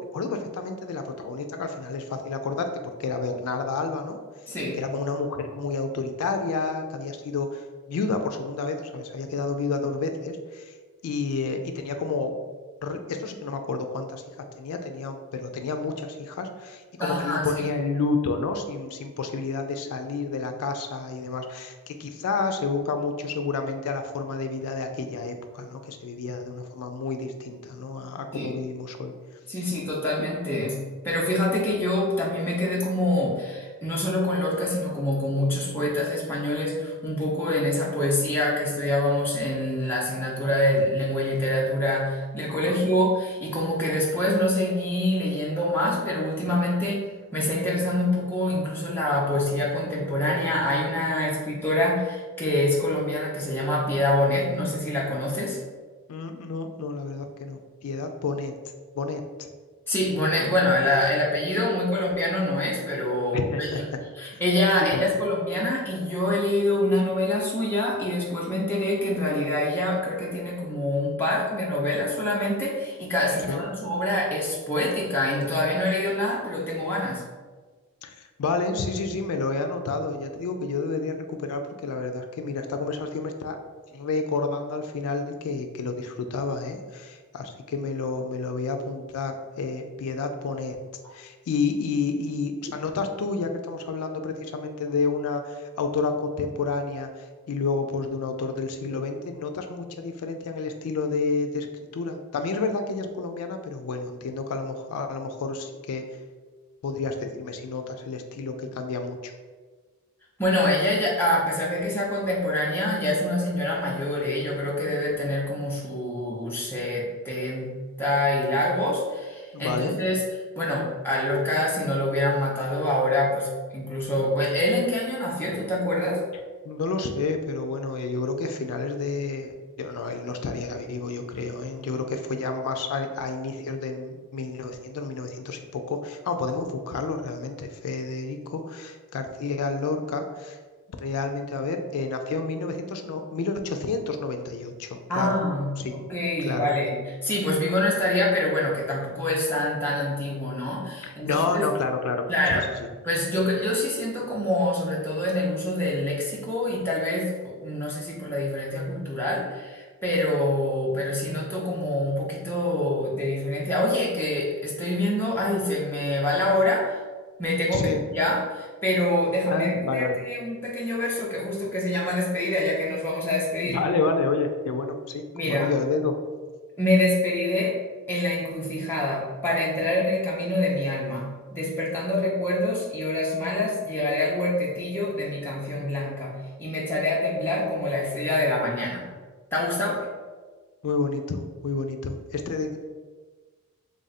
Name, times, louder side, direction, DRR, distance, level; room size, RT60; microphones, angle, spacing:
voice 1, 0.1-2.7 3.0-4.2 4.7-10.7 11.0-12.4 12.8-29.1 42.5-42.8 56.1-58.5 59.0-59.5 63.3-64.0 64.9-65.0 73.5-73.6 78.0-83.6 83.9-90.8 91.1-101.7 101.9-106.0 106.8-109.3 119.5-120.0 126.6-140.6 141.0-145.4 145.8-145.9 146.4-146.7 151.0-152.3 167.7-168.0 169.5-170.2 173.6-176.2 190.8-192.8, left 4 dB, 80° left, 6 dB, 0.4 m, -30 dB
voice 2, 4.5-4.8 17.0-17.7 28.3-28.5 29.5-47.0 47.3-55.6 59.9-63.8 64.2-77.2 110.4-117.7 118.0-120.2 120.6-126.2 145.1-147.0 147.2-151.7 152.3-152.7 153.0-167.0 167.4-173.8 175.3-175.7 176.8-177.7 178.1-186.3 186.6-189.0 189.5-190.0, left 1 dB, 10° left, -5 dB, 0.7 m, -25 dB
3.3 x 2.5 x 4.0 m, 1.4 s
head